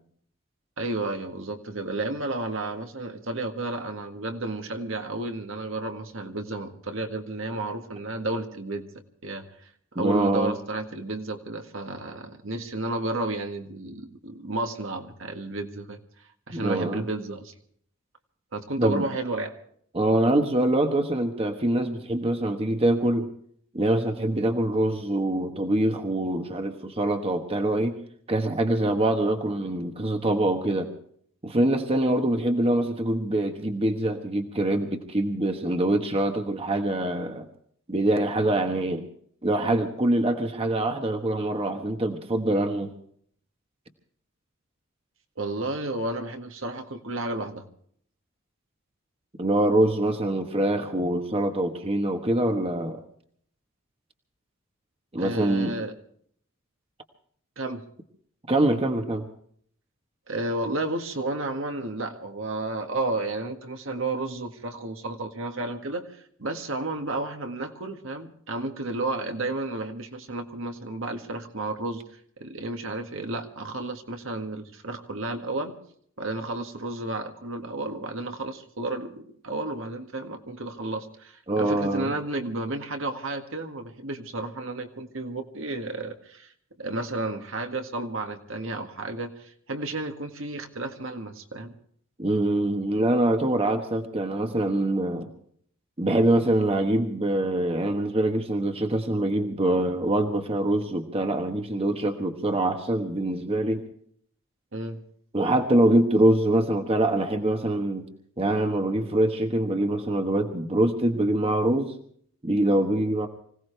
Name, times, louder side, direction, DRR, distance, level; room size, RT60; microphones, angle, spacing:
voice 1, 0.8-8.9 9.2-17.5 18.5-19.5 45.4-47.6 55.2-56.0 57.6-57.8 60.3-72.0 72.4-75.7 76.2-86.5 86.8-91.7 104.7-105.0, right 2 dB, 65° right, 5 dB, 1.8 m, -32 dB
voice 2, 9.9-10.5 16.5-17.0 18.8-19.0 19.9-23.3 23.7-27.9 28.3-30.9 31.4-37.5 37.9-39.0 39.4-42.9 49.4-53.0 55.1-55.8 58.5-59.2 81.5-82.1 92.2-95.3 96.0-103.8 105.3-108.1 108.4-111.9 112.4-113.3, right 1 dB, 25° right, 5 dB, 1.2 m, -24 dB
25.5 x 17.0 x 3.3 m, 0.63 s
head